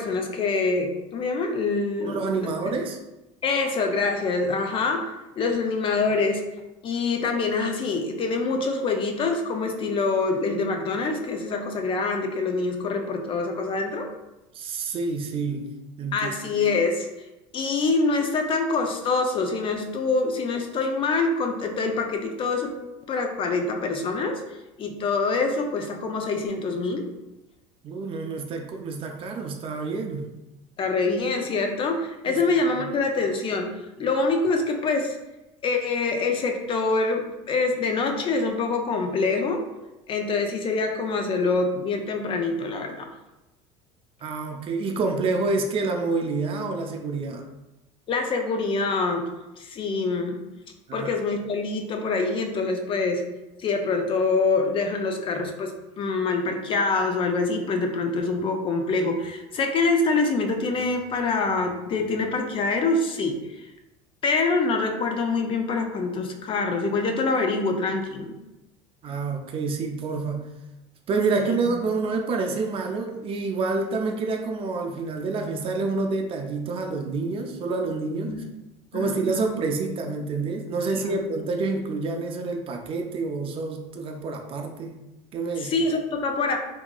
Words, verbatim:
son las que, ¿cómo se llaman? ¿Como los animadores? Eso, gracias, ajá, los animadores. Y también así, tiene muchos jueguitos como estilo el de McDonald's, que es esa cosa grande, que los niños corren por toda esa cosa adentro. Sí, sí, entiendo. Así es. Y no está tan costoso, si no, estuvo, si no estoy mal, con t- el paquete y todo eso para cuarenta personas y todo eso cuesta como seiscientos mil. No, no, no está, co- no está caro, está bien. Está re bien, ¿cierto? Eso me llama mucho la atención. Lo único es que pues eh, el sector es de noche, es un poco complejo, entonces sí sería como hacerlo bien tempranito, la verdad. Ah, ok. ¿Y complejo es que la movilidad o la seguridad? La seguridad, sí, porque es Ah, muy solito por ahí, entonces pues si de pronto dejan los carros pues mal parqueados o algo así, pues de pronto es un poco complejo. Sé que el establecimiento tiene para, te- tiene parqueaderos, sí, pero no recuerdo muy bien para cuántos carros. Igual ya te lo averiguo, tranqui. ah, ok, sí, porfa. Pues mira que no, no, no me parece malo. Y igual también quería como al final de la fiesta darle unos detallitos a los niños, solo a los niños, como estilo sorpresita, ¿me entendés? No sé si de pronto ellos incluyan eso en el paquete o eso toca por aparte. ¿Qué me Sí, eso decís? toca por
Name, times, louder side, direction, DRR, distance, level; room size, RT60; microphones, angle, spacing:
voice 1, 0.0-2.5 3.4-5.1 5.4-6.4 6.8-14.1 16.1-17.1 17.5-22.7 23.1-24.4 24.8-27.0 30.8-33.7 34.0-35.2 35.6-39.6 40.1-43.1 48.1-49.3 49.6-50.4 50.9-53.2 53.6-63.4 64.2-68.3 71.3-71.5 78.3-78.5 78.9-79.4 80.9-81.2 85.6-86.6, left 3 dB, 35° left, 4 dB, 0.4 m, -25 dB
voice 2, 2.0-3.0 14.5-15.7 16.0-16.3 27.8-30.3 32.3-32.4 32.7-32.9 34.0-34.1 44.2-47.5 50.9-51.1 69.0-70.5 71.1-78.3 78.9-85.0 85.3-85.8, right 3 dB, 40° right, 3 dB, 0.4 m, -28 dB
2.8 x 2.4 x 2.2 m, 1.0 s
supercardioid pair, 105°, 14 cm